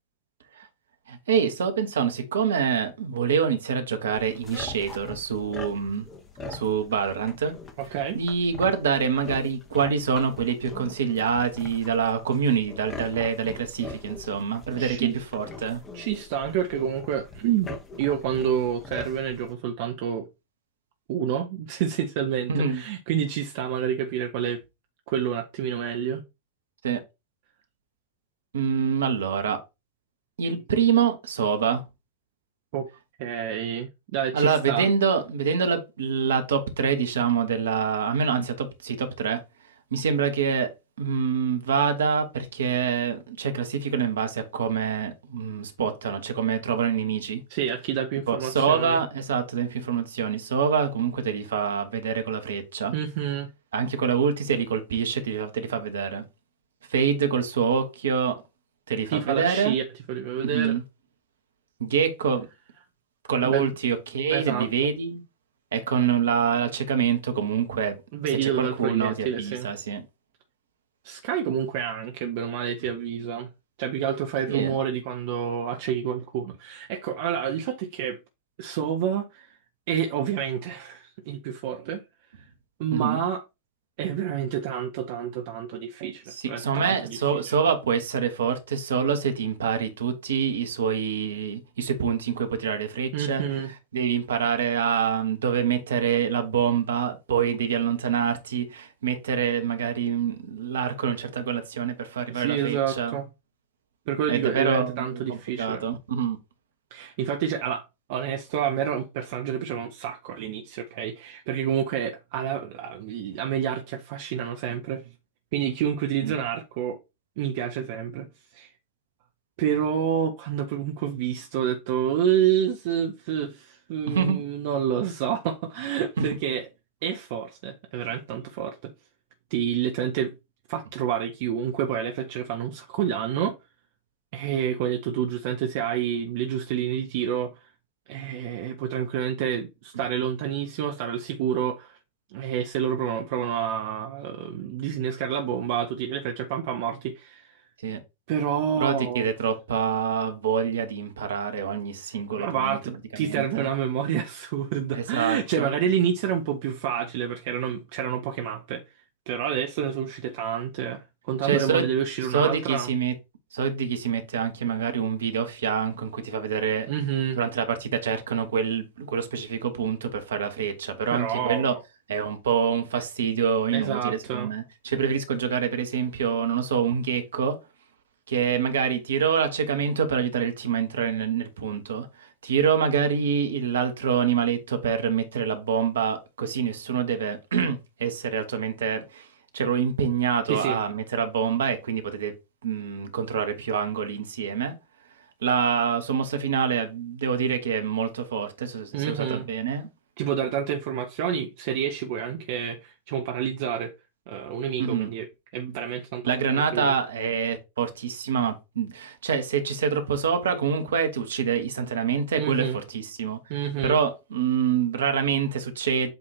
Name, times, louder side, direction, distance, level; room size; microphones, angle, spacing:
voice 1, 1.1-6.0 6.5-7.5 8.1-15.8 22.5-22.8 26.8-27.0 28.5-29.6 30.4-31.8 34.3-39.4 39.9-40.7 41.0-47.4 48.3-52.9 53.7-56.2 56.9-58.4 58.9-59.8 60.4-60.8 61.8-62.5 63.3-65.2 65.7-68.0 68.4-70.0 74.5-74.8 82.9-83.2 86.3-93.4 93.9-103.2 104.3-106.4 116.2-116.3 124.1-124.4 126.2-126.3 147.8-148.0 148.8-152.8 153.2-153.7 154.9-155.7 161.4-161.9 162.3-163.1 163.5-166.9 167.4-171.7 172.1-177.6 178.3-189.3 189.5-192.3 192.6-194.7 195.4-199.9 204.8-205.1 206.2-213.4 213.8-216.1, right 7 dB, 65° right, 1.1 m, -26 dB
sound 1, 4.1-19.5, left 3 dB, 20° left, 1.1 m, -42 dB
voice 2, 14.8-15.1 15.9-20.3 21.1-24.6 25.1-26.2 32.7-32.9 33.2-34.9 47.5-49.0 52.9-53.5 59.1-59.8 60.1-60.7 63.4-63.7 64.3-64.9 68.1-69.7 71.0-73.5 73.8-78.2 78.6-79.5 79.9-82.0 82.8-83.4 84.0-87.6 93.1-93.7 102.3-103.2 104.1-105.9 106.9-107.8 108.1-115.0 115.5-117.0 117.4-118.3 118.5-118.7 119.6-126.6 127.0-128.9 129.5-130.3 130.7-133.6 134.3-137.6 138.1-142.0 142.3-147.6 148.3-149.3 152.4-158.8 159.3-162.9 166.9-167.4 171.1-171.8 173.7-174.5 190.5-190.8 198.9-199.5 200.2-203.9 204.3-205.3 205.5-206.2 206.5-206.9 212.4-212.8 213.5-214.0, right 9 dB, 50° right, 0.8 m, -28 dB
8.0 x 2.8 x 4.4 m
figure-of-eight pair, 90°, 0 cm